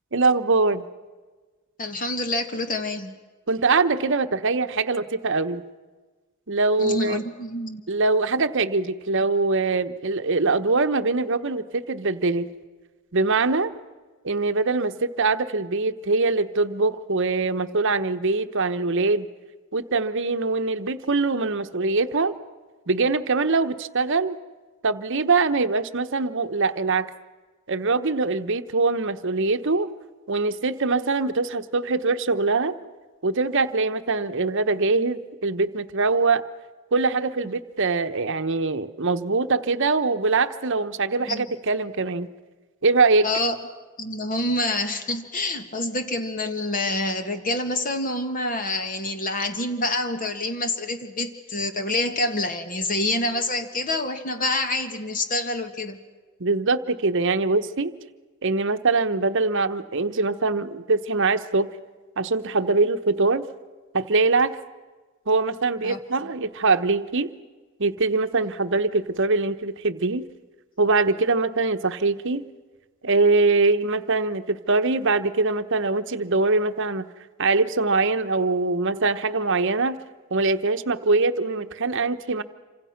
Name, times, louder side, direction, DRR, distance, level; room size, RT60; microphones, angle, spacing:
voice 1, 0.1-0.8 3.5-5.6 6.5-7.2 7.9-12.5 13.1-13.7 14.2-19.3 19.7-22.4 22.9-24.4 24.8-27.1 27.7-29.9 30.3-32.7 33.2-36.4 36.9-42.3 42.8-43.3 56.4-57.9 58.4-61.7 62.2-63.5 63.9-64.6 65.3-67.3 67.8-70.3 70.8-72.4 73.0-77.1 77.4-80.0 80.3-82.4, right 3 dB, 55° right, 9 dB, 1.0 m, -23 dB
voice 2, 1.8-3.1 6.8-7.8 41.3-41.5 43.2-43.6 44.0-56.0 65.8-66.0, left 2 dB, 40° left, 7 dB, 1.8 m, -27 dB
27.5 x 25.5 x 5.9 m, 1.3 s
head